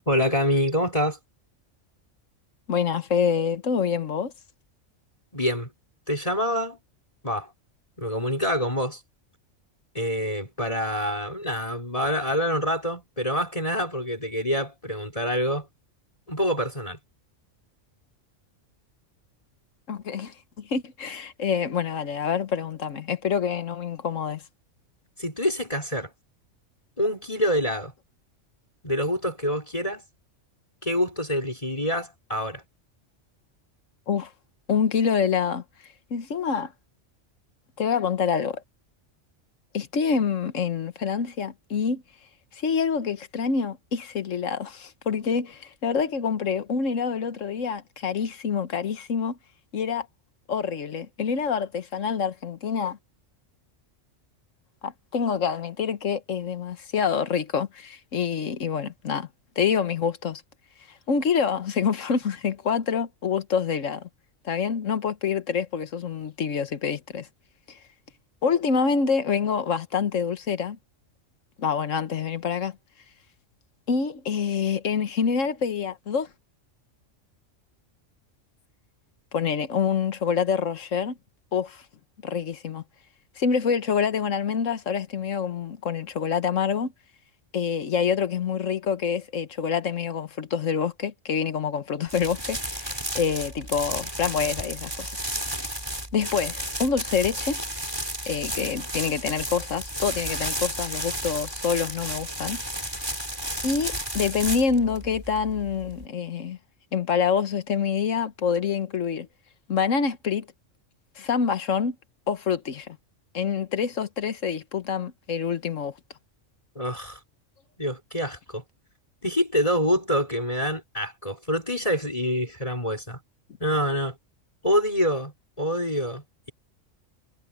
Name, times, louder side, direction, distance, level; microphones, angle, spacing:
voice 1, 0.1-1.2 5.3-5.7 6.1-6.8 7.2-7.5 8.0-9.0 9.9-15.7 16.3-17.0 25.2-26.1 27.0-27.9 28.8-30.0 30.8-32.6 116.7-117.2 117.8-118.6 119.2-123.2 123.6-124.2 124.6-126.5, equal, 25° left, 5.0 m, -26 dB
voice 2, 2.7-4.3 19.9-24.4 34.1-34.3 34.7-35.6 36.1-36.7 37.8-38.6 39.7-42.0 42.5-49.4 49.7-50.1 50.5-53.0 54.8-59.3 59.6-60.4 61.1-64.1 64.4-67.3 67.7-67.8 68.4-70.8 71.6-72.8 73.9-76.3 79.3-81.2 81.5-81.8 82.2-82.8 83.4-86.9 87.5-95.1 96.1-97.6 98.3-102.6 103.6-106.6 106.9-109.3 109.7-110.5 111.2-111.9 112.3-113.0 113.3-115.9, left 6 dB, 80° left, 1.6 m, -26 dB
sound 1, 92.1-106.1, equal, 20° right, 7.6 m, -33 dB
omnidirectional pair, 1.3 m